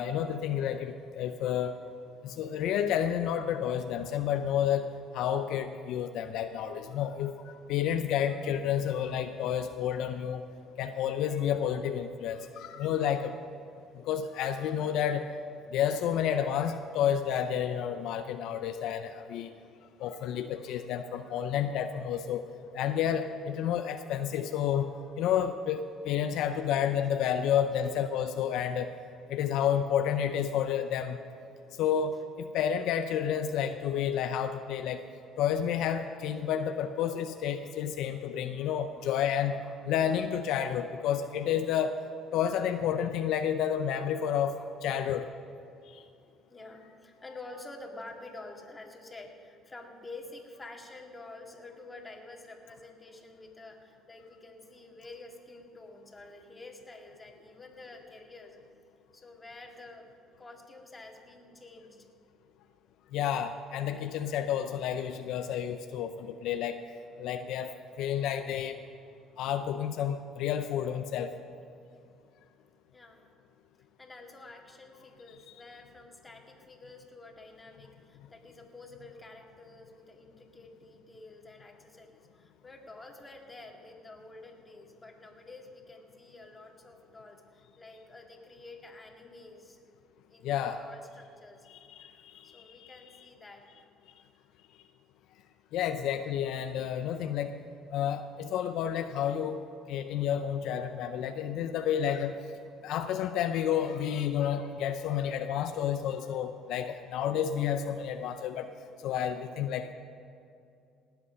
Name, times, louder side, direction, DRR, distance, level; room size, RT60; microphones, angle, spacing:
voice 1, 0.0-1.8 2.2-4.9 5.1-10.4 10.8-13.4 14.0-15.3 15.7-19.5 20.0-22.4 22.7-24.9 25.2-28.9 29.3-31.2 31.8-35.0 35.4-39.6 39.8-42.0 42.3-45.3 63.1-66.8 67.2-67.7 68.0-68.8 69.4-71.3 90.4-90.8 91.7-93.0 95.7-97.5 97.9-99.6 99.9-102.3 102.8-108.7 109.0-109.9, left 9 dB, 75° left, 8 dB, 0.5 m, -30 dB
voice 2, 27.7-28.0 36.4-36.5 38.6-39.8 40.1-40.2 40.6-41.2 41.6-41.9 44.1-44.7 46.2-58.6 59.1-60.1 60.4-62.1 72.9-73.3 74.0-89.8 90.3-91.7 92.4-93.7, left 2 dB, 20° left, 1 dB, 2.1 m, -49 dB
19.0 x 8.1 x 5.7 m, 2.5 s
supercardioid pair, 90°, 0 cm